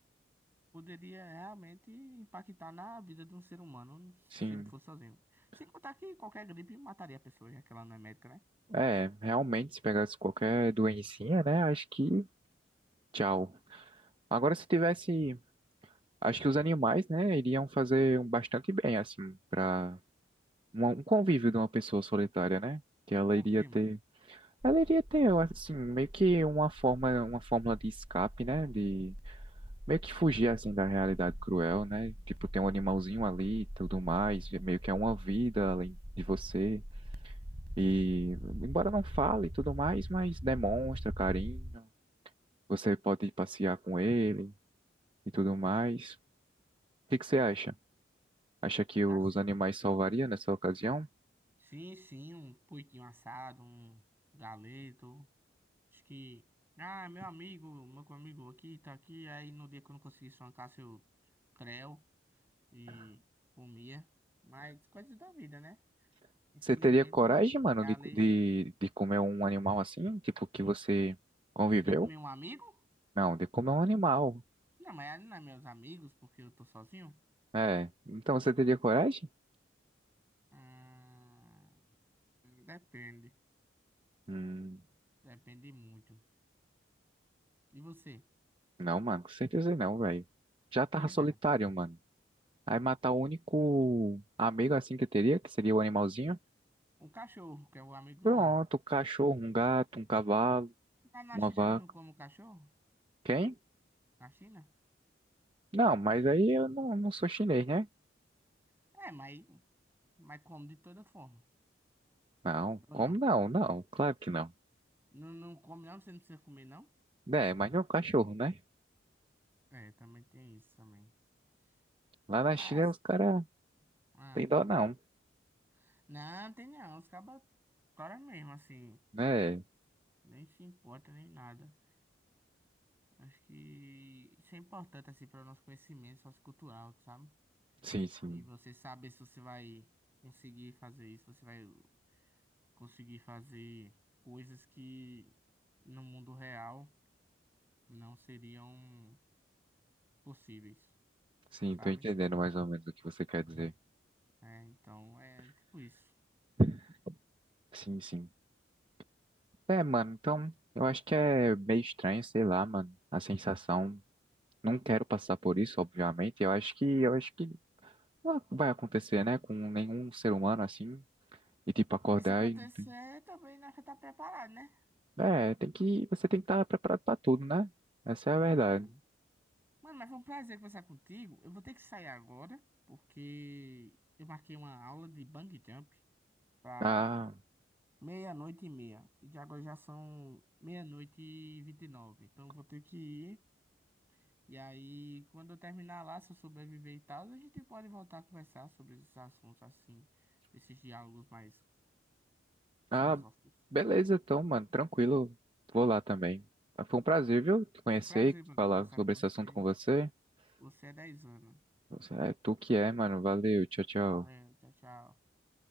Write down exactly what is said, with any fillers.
poderia realmente impactar na vida de um ser humano se ele Sim. fosse sozinho. Sem contar que qualquer gripe mataria a pessoa, já que ela não é médica, né? É, realmente, se pegasse qualquer doencinha, né? Acho que tchau. Agora, se tivesse. Acho que os animais, né, iriam fazer um bastante bem, assim, para um convívio de uma pessoa solitária, né? Que ela Por iria quê, mano? ter. Ela iria ter, assim, meio que uma forma, uma fórmula de escape, né? De meio que fugir, assim, da realidade cruel, né? Tipo, tem um animalzinho ali e tudo mais, meio que é uma vida além de você. E, embora não fale e tudo mais, mas demonstra carinho. Você pode ir passear com ele e tudo mais. O que que você acha? Acha que os Assim, animais salvariam nessa ocasião? sim, sim, um porquinho assado, um galeto. Acho que. Ah, meu amigo, meu amigo aqui, tá aqui. Aí no dia que eu não consegui bancar seu trel e comia. Mas coisas da vida, né? Você teria Infelizmente, coragem, mano, de, galeto. de, de comer um animal assim? Tipo, que você De conviveu? comer um amigo? Não, de comer um animal. Não, mas ali não é meus amigos, porque eu tô sozinho. É, então você teria coragem? Ah, depende. Hum, Depende muito. E você? não, mano, com certeza não, velho. Já tava Pois é. solitário, mano. Aí matar o único amigo assim que eu teria, que seria o animalzinho. Um cachorro, que é o amigo do homem. Pronto, um cachorro, um gato, um cavalo, Mas na uma China eles não vaca. comem cachorro? Quem? Na China? Não, mas aí eu não, não sou chinês, né? É, mas, mas come de toda forma. Não, Ou como não? não? Não, claro que não. Não, não come não, você não precisa comer não? É, mas não é um cachorro, né? É, também tem isso também. Lá na China os Mas, caras tem ah, dó não. não, tem não. Os cabas, cara mesmo, assim, É, nem se importa nem nada. Acho que isso é importante, assim, para o nosso conhecimento sociocultural, sabe? sim, E sim. você saber se você vai conseguir fazer isso, você vai conseguir fazer coisas que no mundo real não seriam possíveis, Sim, tô sabe? entendendo mais ou menos o que você quer dizer. É, então é tipo isso. Sim, sim. É, mano, então eu acho que é meio estranho, sei lá, mano, a sensação. Não quero passar por isso, obviamente. Eu acho que eu acho que não vai acontecer, né, com nenhum ser humano assim. E tipo Mas se acordar e acontecer, também nós já tá preparado, né? é, tem que você tem que estar preparado pra tudo, né? Essa é a verdade. Uhum. Mano, mas foi um prazer conversar contigo. Eu vou ter que sair agora, porque eu marquei uma aula de bungee jump pra Ah, meia-noite e meia. E de agora já são meia-noite e vinte e nove. Então eu vou ter que ir. E aí, quando eu terminar lá, se eu sobreviver e tal, a gente pode voltar a conversar sobre esses assuntos assim, esses diálogos mais ah, filosóficos. beleza, então, mano, tranquilo. Vou lá também. Foi um prazer, viu? Te Foi um conhecer, prazer, mano, falar conversar sobre com esse assunto com você. você. Você é dez anos. Você é tu que é, mano. Valeu, tchau, tchau. Valeu, tchau, tchau.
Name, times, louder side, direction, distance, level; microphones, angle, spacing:
voice 1, 0.7-8.4 23.3-23.9 49.1-49.3 51.6-54.0 54.3-55.3 55.9-56.4 56.8-61.0 61.6-62.0 62.7-63.2 63.6-64.1 64.4-65.8 66.5-67.3 67.8-68.3 71.8-72.8 74.8-77.2 80.5-81.8 82.4-83.3 85.2-86.2 87.7-88.3 91.0-91.4 97.0-98.6 101.1-102.7 104.2-104.7 108.9-109.6 110.2-111.4 112.9-113.2 115.1-116.9 119.7-121.1 122.5-122.9 124.1-124.5 125.8-127.5 128.0-129.0 130.2-131.7 133.2-137.3 138.2-139.9 140.2-141.8 142.8-143.9 144.2-145.3 145.8-146.9 147.9-149.2 150.2-150.9 151.8-152.1 154.4-156.1 172.2-174.8 178.3-179.0 179.8-186.0 186.6-187.1 188.0-193.4 194.5-200.1 200.5-201.6 203.0-203.3 208.0-209.6 210.6-211.6 214.1-215.2, right 1 dB, 10° right, 7.3 m, -50 dB
voice 2, 4.3-4.6 8.7-12.3 13.1-14.0 14.3-15.4 16.2-20.0 20.7-22.8 23.1-24.0 24.2-29.4 29.9-32.1 32.5-36.8 37.2-37.3 37.8-41.8 42.7-44.5 45.3-46.2 47.1-47.7 48.6-51.1 62.9-63.1 66.6-71.2 71.6-72.1 73.2-74.4 77.5-79.3 84.3-84.8 88.8-90.2 90.7-92.0 92.7-96.4 98.2-100.7 101.3-101.8 103.2-103.5 105.7-107.9 112.4-114.5 117.3-118.6 122.3-123.4 124.3-125.0 129.1-129.6 137.8-138.4 151.5-153.7 156.6-157.1 157.7-158.3 159.7-164.0 164.6-167.6 167.8-167.9 168.2-171.0 171.7-172.6 175.2-177.7 178.1-178.9 186.8-187.3 202.9-203.2 203.7-205.3 205.7-206.4 206.8-210.1 212.0-214.2, right 2 dB, 25° right, 0.7 m, -31 dB
sound 1, 24.6-41.8, equal, 55° right, 6.1 m, -44 dB
head